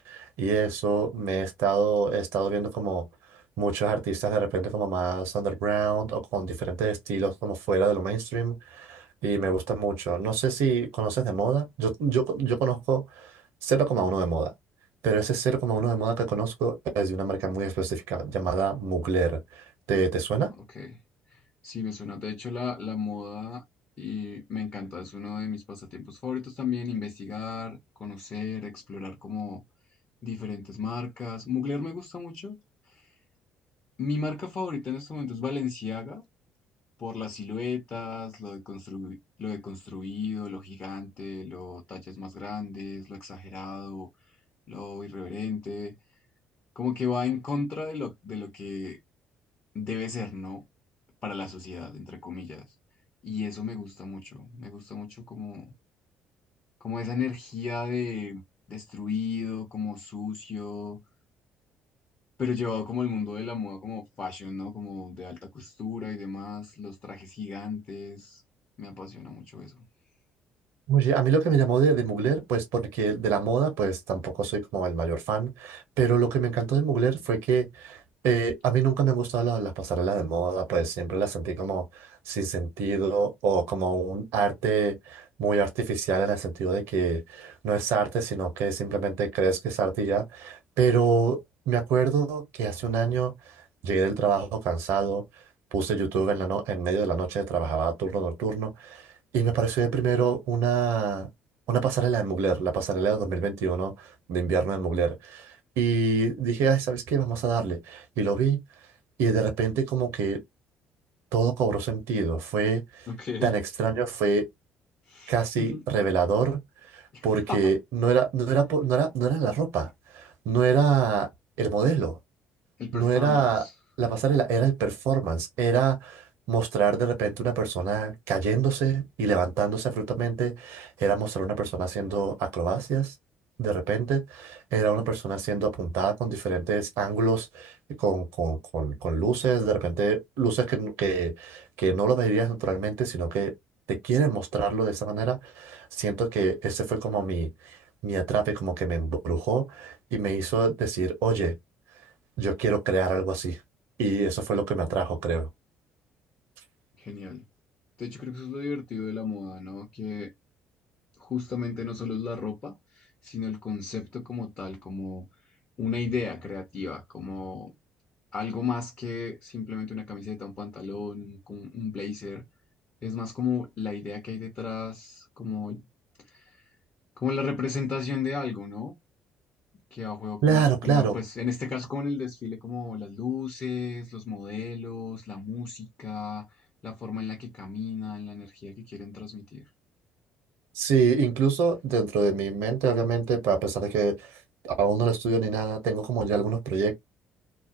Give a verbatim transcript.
Y eso me he estado, he estado viendo como muchos artistas de repente como más underground o con diferentes estilos como fuera de lo mainstream y me gusta mucho. No sé si conoces de moda. Yo, yo, yo conozco cero coma uno de moda, pero ese cero coma uno de moda que conozco es de una marca muy específica llamada Mugler. ¿Te, te suena? Ok. Sí, me suena. De hecho, la, la moda y me encanta. Es uno de mis pasatiempos favoritos también. Investigar, conocer, explorar como diferentes marcas. Mugler me gusta mucho. Mi marca favorita en este momento es Balenciaga por las siluetas, lo de construi- lo de construido, lo gigante, lo tallas más grandes, lo exagerado, lo irreverente. Como que va en contra de lo, de lo que debe ser, ¿no? Para la sociedad, entre comillas. Y eso me gusta mucho. Me gusta mucho como, como esa energía de destruido, como sucio, pero llevado como el mundo de la moda, como fashion, ¿no? Como de alta costura y demás, los trajes gigantes. Me apasiona mucho eso. Oye, a mí lo que me llamó de, de Mugler, pues porque de la moda, pues tampoco soy como el mayor fan, pero lo que me encantó de Mugler fue que eh, a mí nunca me han gustado la- las pasarelas de moda, pues siempre las sentí como sin sentido o como un arte muy artificial en el sentido de que no es arte, sino que simplemente crees que es arte y ya. Pero me acuerdo que hace un año llegué del trabajo cansado, puse YouTube en la no- en medio de la noche, trabajaba turno nocturno. Y me pareció de primero una, una pasarela de Mugler, la pasarela de dos mil veintiuno de invierno de Mugler. Y dije, ay, ¿sabes qué? Vamos a darle. Y lo vi y de repente como que todo cobró sentido. Fue Ok. tan extraño, fue casi revelador porque no era, no era, po- no era, no era la ropa, no era el modelo, El no performance. era la pasarela, era el performance, era mostrar de repente una persona cayéndose y levantándose abruptamente, era mostrar una persona haciendo acrobacias de repente, era una persona siendo apuntada con diferentes ángulos, con, con, con, con luces, de repente luces que, que, que no lo verías naturalmente, sino que te quieren mostrarlo de esa manera. Siento que ese fue como mi, mi atrape, como que me embrujó y me hizo decir, oye, yo quiero crear algo así. Y eso fue lo que me atrajo, creo. Genial. De hecho, creo que eso es lo divertido de la moda, ¿no? Que justamente no solo es la ropa, sino el concepto como tal, como una idea creativa, como algo más que simplemente una camiseta, un pantalón, con un blazer. Es más como la idea que hay detrás, como, como la representación de algo, ¿no? Que a juego con, Claro, como, claro. pues en este caso con el desfile, como las luces, los modelos, la música, la forma en la que caminan, la energía que quieren transmitir. Sí, incluso dentro de mi mente, obviamente, pa- a pesar de que aún no lo estudio ni nada, tengo como ya algunos proyectos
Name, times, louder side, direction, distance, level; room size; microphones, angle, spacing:
voice 1, 0.1-3.1 3.6-13.3 13.6-14.5 15.0-20.5 70.9-78.0 78.2-91.4 91.7-93.3 93.8-95.2 95.7-99.0 99.3-101.3 101.7-108.6 109.2-110.4 111.3-113.1 113.4-114.5 115.3-116.6 116.9-121.3 121.6-122.2 122.9-123.6 124.0-133.1 133.6-137.7 138.0-143.5 143.9-147.8 148.0-151.5 152.4-153.6 154.0-155.5 180.4-181.2 190.7-194.3 194.6-196.9, right 5 dB, 70° right, 0.7 m, -26 dB
voice 2, 20.6-21.0 21.3-23.6 24.0-29.6 30.2-32.6 32.9-33.0 34.0-36.2 37.0-44.1 44.7-45.9 46.8-49.0 49.7-50.6 51.2-52.7 53.2-55.7 56.8-58.4 58.7-61.0 62.4-68.4 68.8-69.8 113.1-113.6 115.1-115.8 117.1-117.7 122.8-123.7 157.0-157.4 158.0-160.3 161.2-165.3 165.8-167.7 168.3-172.4 173.0-175.8 176.3-176.6 177.2-178.9 179.9-186.4 186.8-189.6, left 5 dB, 40° left, 0.7 m, -34 dB
2.3 x 2.0 x 2.8 m
hypercardioid pair, 50°, 5 cm